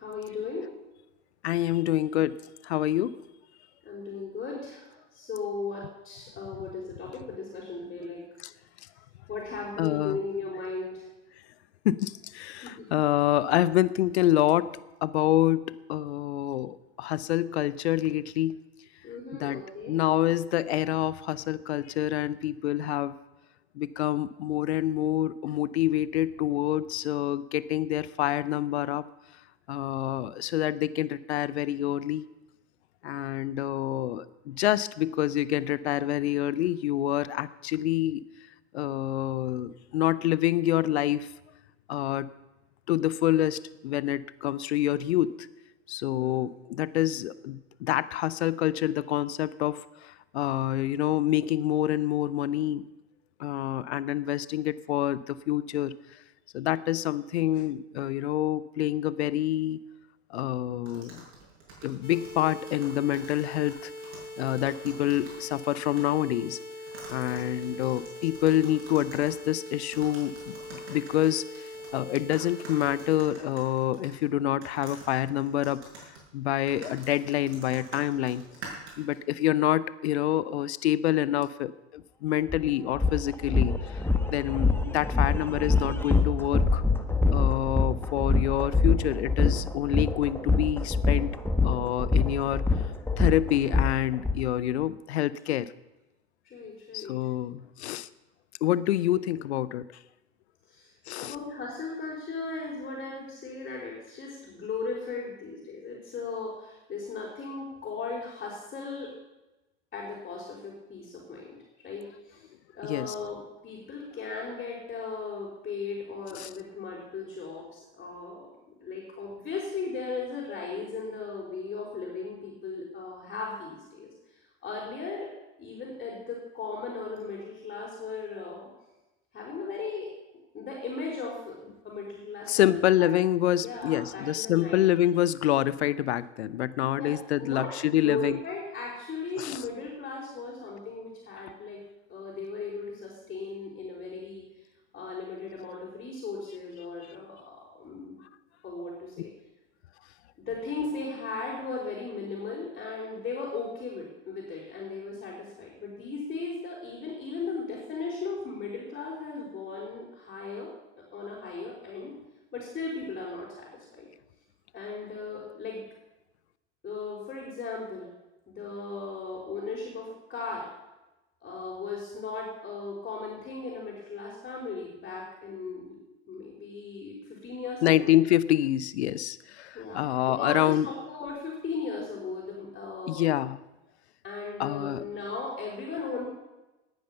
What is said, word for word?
How are you doing? I am doing good. How are you? I'm doing good. So, what uh, what is the topic for discussion today? Like, what have been Uh, going in your mind? uh, I've been thinking a lot about uh, hustle culture lately. Mm-hmm, That okay. now is the era of hustle culture, and people have become more and more motivated towards uh, getting their fire number up uh, so that they can retire very early. And uh, just because you can retire very early, you are actually uh, not living your life uh, to the fullest when it comes to your youth. So that is that hustle culture, the concept of uh, you know making more and more money uh, and investing it for the future. So that is something, uh, you know playing a very uh, a big part in the mental health uh, that people suffer from nowadays. And uh, people need to address this issue because uh, it doesn't matter uh, if you do not have a fire number up by a deadline, by a timeline. But if you're not, you know uh, stable enough uh, mentally or physically, then that fire number is not going to work uh, for your future. It is only going to be spent uh, in your therapy and your, you know healthcare. Right, right. So what do you think about it? About hustle culture is what I would say that it's just glorified these days. It's uh, there's nothing called hustle at the cost of your peace of mind, right? Yes. Uh, people can get uh, paid or with multiple jobs. Uh, like obviously there is a rise in the way of living people uh, have these days. Earlier, even at the common or the middle class were uh, having a very the image of a middle class Simple family back. living was, Yeah, yes, back the in the simple living nineties. was glorified back then, but Yeah, nowadays the not luxury living. glorified. Actually, the middle class was something which had like uh, they were able to sustain in a very uh, limited amount of resources or uh, um, or what to say. The things they had were very minimal and they were okay with, with it and they were satisfied. But these days, the even even the definition of middle class has gone higher on a higher end, but still people are not satisfied. And uh, like uh, for example, the ownership of a car uh, was not a common thing in a middle class family back in maybe fifteen years ago. nineteen fifties, yes. Yeah, uh, no, I'm just Around. talking about fifteen years ago. The uh, Yeah. and uh, uh, now everyone own.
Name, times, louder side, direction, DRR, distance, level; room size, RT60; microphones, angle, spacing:
voice 1, 0.0-0.7 3.8-8.2 9.3-11.1 12.6-12.9 19.0-20.0 46.2-46.4 67.1-67.8 96.4-97.3 100.7-109.1 109.9-111.6 111.8-112.5 112.7-118.5 118.8-124.4 124.6-125.3 125.6-128.7 129.3-130.1 130.5-133.1 133.6-134.9 137.0-137.7 138.0-141.8 142.1-144.4 144.9-148.2 148.6-149.3 150.4-160.7 161.1-162.1 162.5-164.1 164.7-165.8 166.8-168.1 168.5-170.7 171.4-176.0 176.3-178.1 179.7-183.3 184.2-186.3, left 4 dB, 25° left, -4 dB, 4.6 m, -37 dB
voice 2, 1.4-2.4 2.6-3.1 9.8-10.2 11.8-14.7 15.0-18.6 19.3-19.6 19.9-23.1 23.8-29.1 29.7-32.3 33.0-38.2 38.7-41.3 41.9-42.3 42.9-45.5 45.9-52.9 53.4-55.9 56.5-59.8 60.3-61.2 61.8-63.9 64.4-66.6 67.1-71.4 71.9-75.8 76.3-78.4 79.0-84.0 84.3-86.8 87.3-91.3 91.6-92.6 93.2-95.7 96.9-98.1 98.6-99.8 101.1-101.4 112.9-113.1 116.3-116.5 132.5-138.4 139.4-139.6 177.8-180.9 183.1-183.6 184.6-185.0, left 13 dB, 65° left, 18 dB, 0.7 m, -27 dB
sound 1, 60.9-65.4 65.7-66.1 66.9-71.9 72.3-74.3 74.6-79.2, right 4 dB, 65° right, 6.4 m, -46 dB
sound 2, 62.0-73.2, left 1 dB, 85° left, 3.3 m, -42 dB
sound 3, 82.5-82.6 82.9-94.3, left 3 dB, 5° left, 1.4 m, -25 dB
18.5 x 9.4 x 5.6 m, 1.0 s
figure-of-eight pair, 80°, 35 cm